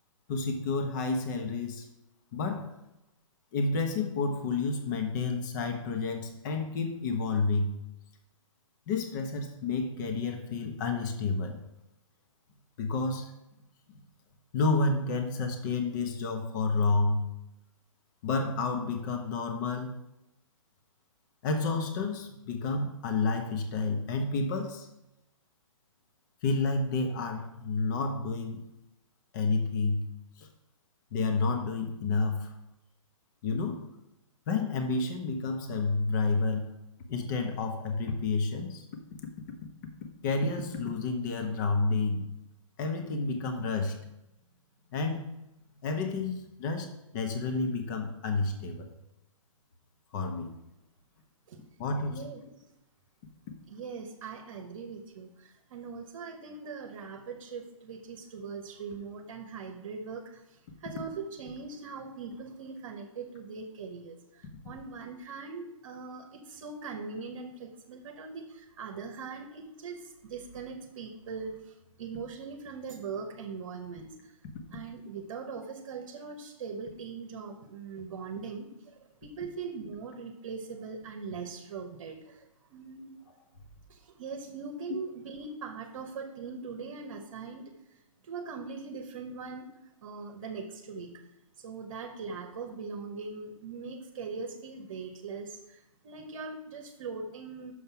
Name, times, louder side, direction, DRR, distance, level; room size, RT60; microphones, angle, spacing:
voice 1, 0.3-1.9 2.3-2.7 3.5-7.8 8.9-11.6 12.8-13.3 14.5-17.3 18.2-19.9 21.4-24.9 26.4-28.6 29.3-30.1 30.4-30.5 31.1-32.5 33.4-33.8 34.5-36.7 37.1-38.9 40.2-42.3 42.8-44.0 44.9-45.3 45.8-48.9 50.1-50.5 51.8-52.2, left 3 dB, 35° left, 5 dB, 1.1 m, -30 dB
voice 2, 52.0-52.4 53.7-74.3 74.7-83.1 83.9-89.7 90.0-91.2 91.6-97.7, right 5 dB, 50° right, 4 dB, 1.0 m, -41 dB
6.5 x 5.3 x 5.9 m, 0.88 s
hypercardioid pair, 150°, 18 cm